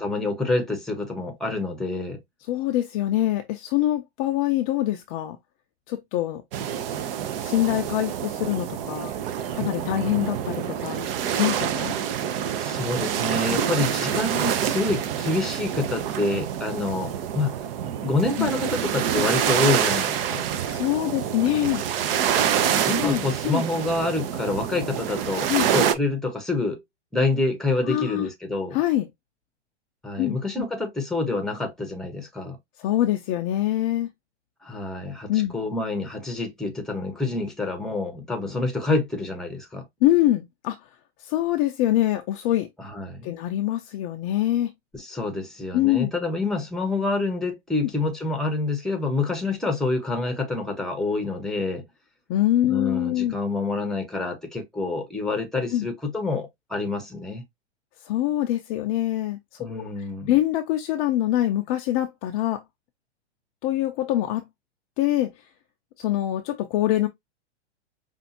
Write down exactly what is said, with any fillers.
たまに怒られたりすることもあるので。そうですよね。え、その場合どうですか？ちょっと信頼回復するのとか、かなり大変だったりとかしますか？そうですね、やっぱり一番すごい厳しい方って、あの、ま、ご年配の方とかって割と多いじゃないですか。そうですね。やっぱり、今こうスマうん。ホがあるから若い方だと、うん。遅れるとかすぐ ライン で会話できるんですけああ、どはい。はい、うん昔のうん。方ってそうではなかったじゃないですか。そうですよね。はい、ハチうん。公前にはちじって言ってたのにくじに来たらもう多分その人帰ってるじゃないですか。うん。あ、そうですよね。遅いっはい。てなりますよね。そうですよね。うん。ただ、ま、今スマホがあるんでっていううん。気持ちもあるんですけど、やっぱ昔の人はそういう考え方の方が多いので、うーうん、時ん。間を守らないからって結構言われたりうん。することもありますね。そうですよね。そうの、ん。連絡手段のない昔だったらということもあって、その、ちょっと高齢の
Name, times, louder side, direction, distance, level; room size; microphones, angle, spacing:
voice 1, 0.0-2.2 12.6-17.6 18.0-20.4 22.4-26.8 27.1-28.8 30.0-32.6 34.6-39.8 42.8-43.4 44.9-51.8 52.7-57.4 59.6-60.3, left 3 dB, ahead, 0.8 m, -27 dB
voice 2, 2.5-5.4 5.9-6.4 7.4-9.1 9.5-11.9 18.4-18.5 20.7-21.8 23.0-23.7 25.5-25.7 27.9-28.3 28.7-29.1 30.2-30.4 32.8-34.1 35.3-35.5 40.0-40.8 41.2-42.7 43.2-44.7 45.7-46.1 47.8-47.9 52.3-53.3 55.7-55.9 58.0-62.6 63.6-64.5 65.0-65.3 66.0-67.1, left 14 dB, 30° left, 0.4 m, -24 dB
sound 1, 6.5-25.9, right 9 dB, 50° right, 0.7 m, -27 dB
5.2 x 2.5 x 2.8 m
hypercardioid pair, 115°, 36 cm